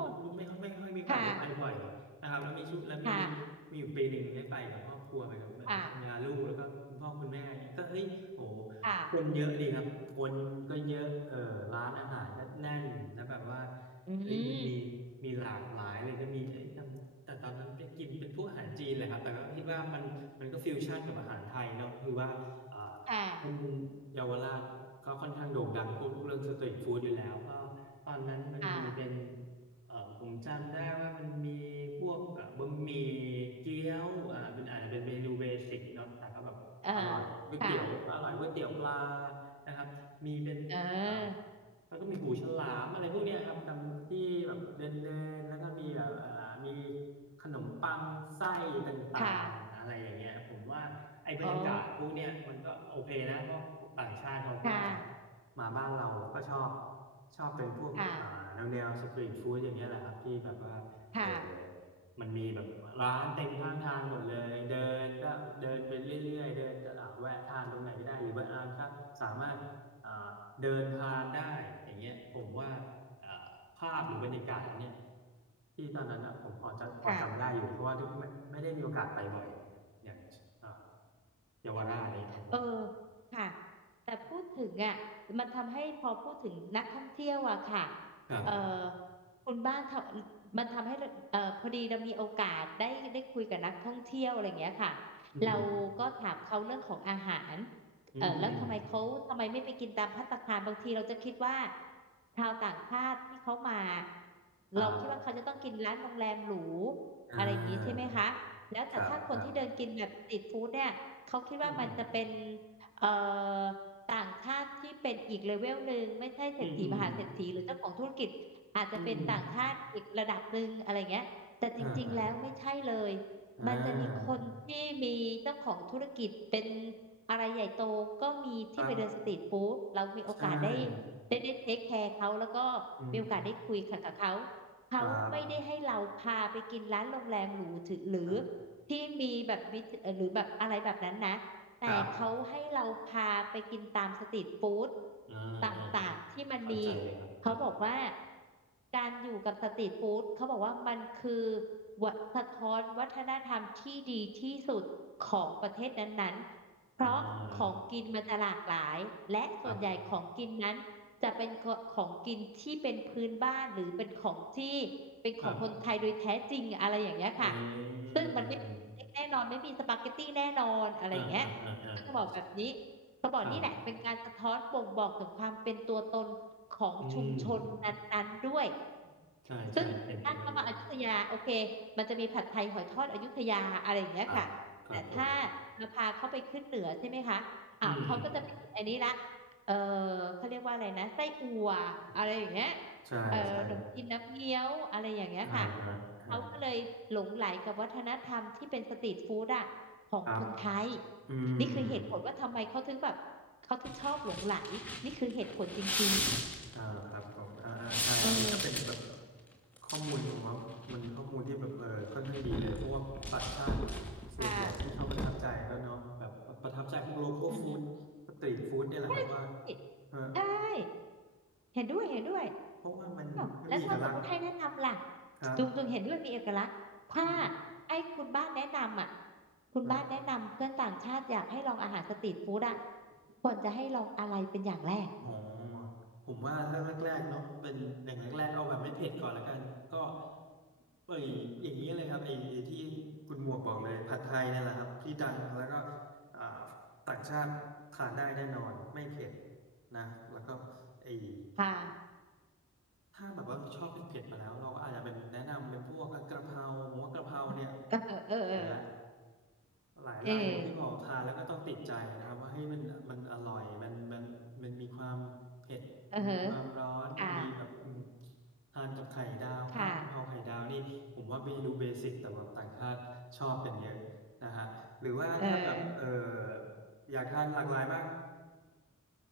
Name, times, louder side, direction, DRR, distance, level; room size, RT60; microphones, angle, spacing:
voice 1, 0.0-1.9 2.2-3.3 3.7-8.8 9.1-13.7 14.2-14.9 15.2-17.0 17.3-20.1 20.4-22.4 22.7-23.0 23.4-23.9 24.1-24.7 25.0-27.7 28.1-29.3 29.9-36.5 36.9-39.3 39.7-39.9 40.2-40.6 41.0-41.3 41.9-46.9 47.4-50.9 51.2-53.6 54.0-54.9 55.6-56.7 57.4-60.8 61.2-61.7 62.2-68.9 69.2-69.6 70.0-72.8 73.2-74.9 75.8-79.6 80.0-80.2 80.6-80.8 81.6-82.5 88.3-88.5 95.3-95.6 98.1-98.7 104.7-105.0 107.3-108.1 108.9-109.5 111.6-112.0 116.6-117.2 118.9-119.4 121.8-122.3 123.6-124.3 128.8-128.9 130.4-131.0 133.0-133.2 135.0-135.3 138.3-138.4 141.9-142.1 145.3-146.0 146.6-147.6 157.0-157.7 159.6-159.8 165.4-165.6 167.3-168.8 171.1-172.1 173.4-173.7 177.0-177.6 179.4-180.5 184.3-184.4 184.9-185.3 187.8-188.3 193.1-193.8 195.4-196.4 200.3-200.4 201.3-202.0 206.7-209.1 209.8-213.8 214.4-216.3 216.6-217.8 218.4-219.5 220.1-220.3 222.8-224.1 225.4-225.6 227.2-227.4 229.8-230.0 235.2-235.9 236.2-240.1 241.1-245.9 246.3-246.8 247.1-247.5 247.9-249.3 249.9-250.6 251.0-251.5 253.1-257.9 258.5-258.8 260.0-265.3 265.7-265.8 266.2-268.1 268.7-273.0 273.3-274.0 274.4-276.7 277.1-278.1, right 2 dB, 55° right, 1 dB, 5.0 m, -39 dB
voice 2, 1.1-1.4 3.0-3.3 5.7-5.9 8.8-9.1 14.1-14.7 23.1-23.4 28.6-28.9 36.8-37.3 37.6-37.9 40.7-41.4 49.2-49.5 51.4-51.8 54.6-55.0 58.0-58.2 61.1-61.5 77.1-77.3 82.5-82.9 83.3-83.5 84.1-85.0 85.3-87.9 88.4-88.9 89.5-90.2 90.5-95.0 95.4-97.7 98.2-101.7 102.4-103.2 103.4-104.0 104.7-106.9 107.4-108.3 108.7-110.9 111.3-112.6 113.0-113.7 114.1-117.1 117.4-118.3 118.7-121.2 121.6-123.2 123.6-126.9 127.3-130.9 131.3-132.8 133.1-134.5 134.9-138.4 138.9-141.4 141.8-144.9 145.6-147.0 147.4-148.1 148.9-151.6 152.0-154.8 155.2-156.4 157.0-157.2 157.5-160.8 161.2-164.9 165.2-167.5 168.1-168.6 169.1-171.5 172.1-172.8 173.2-176.4 176.8-178.7 179.8-180.0 180.2-181.7 182.0-184.5 184.9-185.5 185.8-187.4 187.8-188.2 188.7-189.2 189.7-192.8 193.3-195.7 196.3-199.7 200.1-201.0 201.6-203.1 203.7-206.3 208.2-208.6 214.4-214.7 217.5-217.7 219.1-219.2 219.6-219.8 220.3-220.9 221.7-222.5 223.4-225.0 225.6-226.7 227.1-227.5 227.9-229.1 229.7-232.7 233.4-235.1 251.6-251.9 257.9-258.7 260.2-260.7 266.1-266.6 267.2-267.5 269.7-270.1 275.4-275.9, right 3 dB, 25° right, 8 dB, 1.9 m, -36 dB
dig stones, 203.8-206.7 207.8-209.1 209.8-210.5 210.7-211.1 212.1-215.3, left 1 dB, 5° left, 2.0 m, -36 dB
24.5 x 22.0 x 7.0 m, 1.3 s
head